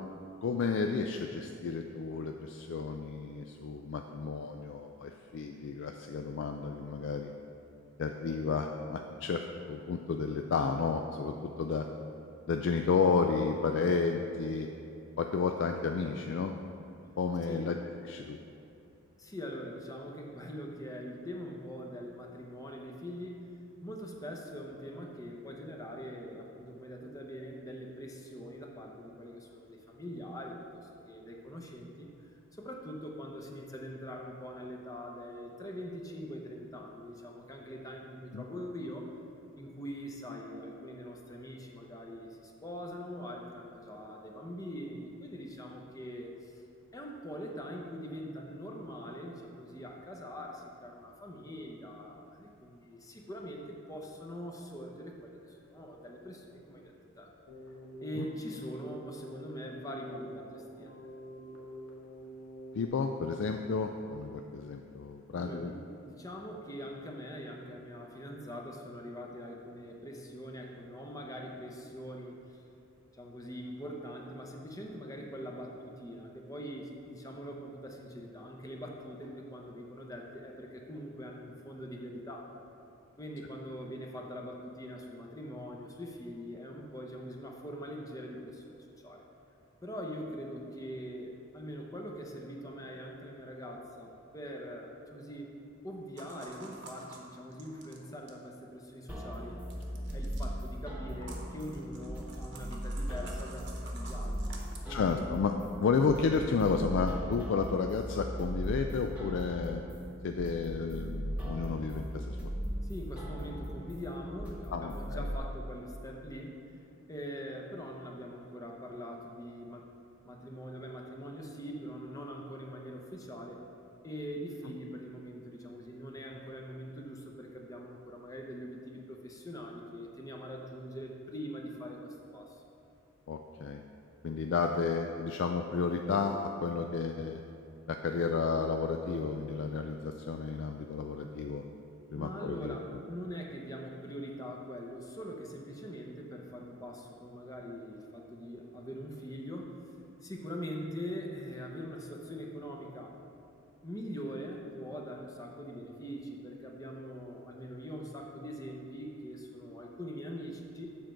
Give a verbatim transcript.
Come riesci a gestire tu le pressioni su matrimonio e figli? Classica domanda che magari ti arriva a un certo punto dell'età, no, soprattutto da da genitori, parenti, qualche volta anche amici, no, come la Sì. gestisci tu? Sì, allora diciamo che quello che è il tema un po' del matrimonio e dei figli, molto spesso è un tema che può generare, appunto, come hai detto te bene, delle pressioni da parte di quelli che sono dei familiari, piuttosto che dai conoscenti, soprattutto quando si inizia ad entrare un po' nell'età dei tra i venticinque e i trenta anni, diciamo che è anche l'età in cui mi trovo io, in cui, sai, alcuni dei nostri amici magari si sposano, altri hanno già dei bambini, quindi diciamo che è un po' l'età in cui diventa normale, diciamo così, accasarsi, creare una famiglia, e quindi sicuramente possono sorgere quelle che sono delle pressioni, come hai detto te. E ci sono, secondo me, vari modi da gestire. Tipo, per esempio, fammi qualche esempio pratico. Diciamo che anche a me e anche alla mia fidanzata sono arrivate alcune pressioni, ecco, non magari pressioni, diciamo così, importanti, ma semplicemente magari quella battutina, che poi, diciamolo con tutta sincerità, anche le battute poi quando vengono dette è perché comunque hanno un fondo di verità. Quindi Sì. quando viene fatta la battutina sul matrimonio, sui figli, è un po', diciamo così, una forma leggera di pressione sociale. Però io credo che almeno quello che è servito a me e anche alla mia ragazza per, diciamo così, ovviare, non farci, diciamo così, influenzare da queste pressioni sociali, è il fatto di capire che ognuno ha una vita diversa dagli altri. Certo, ma volevo chiederti una cosa, ma tu con la tua ragazza convivete oppure siete ognuno vive in casa sua? Sì, in questo momento conviviamo, Ah, abbiamo già okay. fatto quello step lì, eh, però non abbiamo ancora parlato di ma- matrimonio, beh, matrimonio sì, però non ancora in maniera ufficiale, e di figli per il momento, diciamo così, non è ancora il momento giusto perché abbiamo ancora magari degli obiettivi professionali che teniamo a raggiungere prima di fare questo passo. Okay. Quindi date, diciamo, priorità a quello che è la carriera lavorativa, quindi la realizzazione in ambito lavorativo prima Ma ancora di allora, non è che diamo priorità a quello, solo che semplicemente per fare un passo come magari il fatto di avere un figlio, sicuramente eh, avere una situazione economica migliore può dare un sacco di benefici, perché abbiamo, almeno io ho un sacco di esempi che sono alcuni miei amici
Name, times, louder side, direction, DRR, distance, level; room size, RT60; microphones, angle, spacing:
voice 1, 0.4-7.3 8.0-11.9 12.5-14.7 15.2-16.6 17.2-17.8 18.1-18.4 38.3-38.4 58.2-58.3 62.7-65.7 104.9-109.8 110.2-112.5 114.7-115.3 133.3-133.8 134.2-137.4 137.9-141.6 142.1-142.8, left 5 dB, 65° left, 4 dB, 0.3 m, -32 dB
voice 2, 19.2-32.1 32.5-39.1 39.6-46.6 46.9-57.3 58.0-61.1 65.3-72.6 73.1-82.5 83.2-89.2 89.8-95.5 95.8-99.5 100.1-103.6 103.9-104.6 104.9-105.3 112.8-116.6 117.1-119.9 120.2-123.6 124.0-132.6 142.1-149.9 150.2-153.1 153.8-160.9, equal, 15° left, 0 dB, 0.7 m, -43 dB
Keyboard (musical), 57.5-62.9, equal, 85° left, 1.3 m, -47 dB
sound 1, 96.2-98.4 99.7-100.5 101.2-104.8, right 3 dB, 60° right, 1.0 m, -51 dB
sound 2, 99.1-115.4, equal, 5° right, 1.3 m, -38 dB
7.3 x 4.4 x 6.3 m, 2.8 s
head